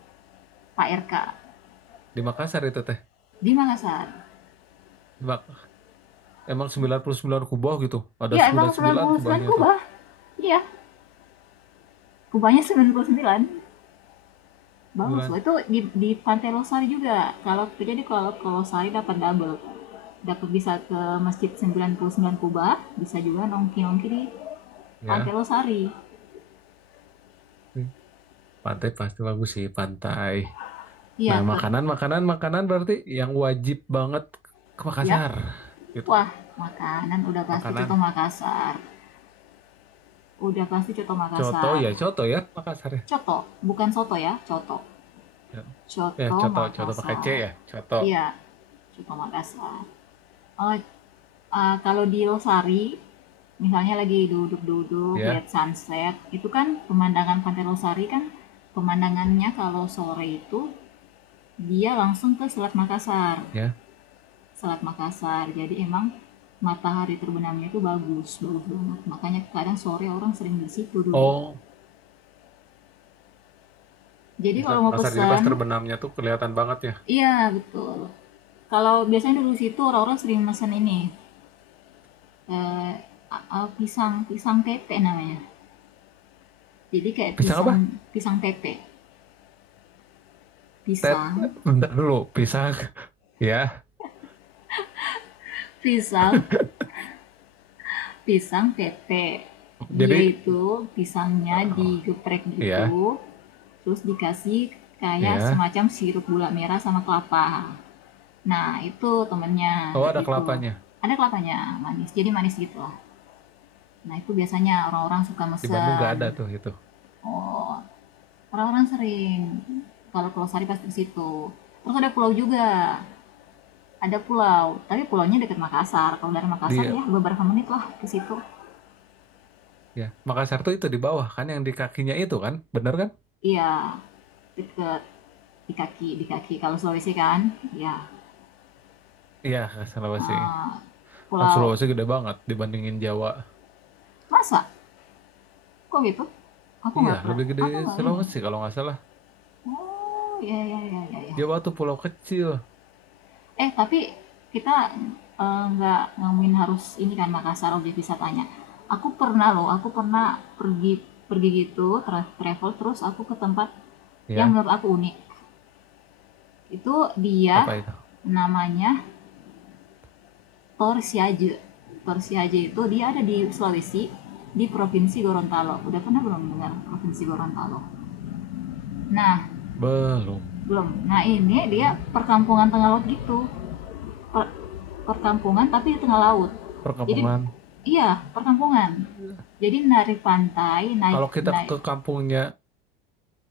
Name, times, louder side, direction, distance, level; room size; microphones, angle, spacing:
voice 1, 0.8-1.3 3.4-4.1 6.8-6.9 8.3-9.8 10.4-10.7 12.3-13.6 14.9-19.7 20.2-24.3 25.1-25.9 30.6-30.7 31.2-31.6 35.0-35.2 36.1-38.8 40.4-42.0 43.1-44.8 46.0-47.4 48.0-48.3 49.1-49.8 50.6-50.8 51.5-53.0 53.6-58.3 58.8-60.7 61.6-63.5 64.6-66.1 66.6-71.3 74.4-75.6 77.1-78.1 78.7-81.1 82.5-83.0 83.5-85.4 86.9-88.8 90.9-91.5 94.7-95.2 95.5-96.4 97.0-97.1 97.8-99.4 99.9-103.2 103.9-104.7 105.0-107.8 108.5-110.6 111.0-112.9 114.1-116.3 117.2-117.8 118.5-119.8 120.1-121.5 121.9-123.1 124.0-128.4 133.4-134.0 134.6-135.0 135.8-138.0 140.2-140.8 141.3-141.7 144.3-144.6 145.9-146.2 147.0-148.3 149.7-151.4 153.6-154.1 154.7-158.5 158.9-161.0 161.3-163.1 163.4-163.7 164.4-165.1 166.7-167.8 168.2-169.0 170.8-171.6 172.1-174.1 174.5-177.9 178.2-180.1 180.5-183.8 184.0-184.7 185.1-186.6 187.1-187.4 187.9-189.1 189.6-191.7, left 13 dB, 85° left, 0.5 m, -23 dB
voice 2, 2.1-3.0 5.2-5.7 6.5-9.5 15.0-15.3 25.0-25.3 27.7-27.9 28.6-30.5 31.3-34.2 34.8-35.6 35.9-36.0 37.6-37.9 41.4-43.0 45.5-45.6 46.2-48.1 55.1-55.4 63.5-63.7 71.1-71.6 74.7-77.0 87.4-87.8 91.0-93.1 93.4-93.8 96.2-96.7 99.9-100.6 101.5-101.9 102.6-102.9 105.2-105.6 109.9-110.8 115.6-116.8 126.7-127.0 130.0-133.1 139.4-140.5 141.1-143.4 146.9-149.0 151.4-152.6 164.3-164.5 167.7-167.8 179.8-180.5 181.7-182.0 186.8-187.5 189.2-189.4 191.1-192.5, right 3 dB, 5° right, 0.5 m, -26 dB
4.2 x 2.5 x 4.6 m
supercardioid pair, 100°, 29 cm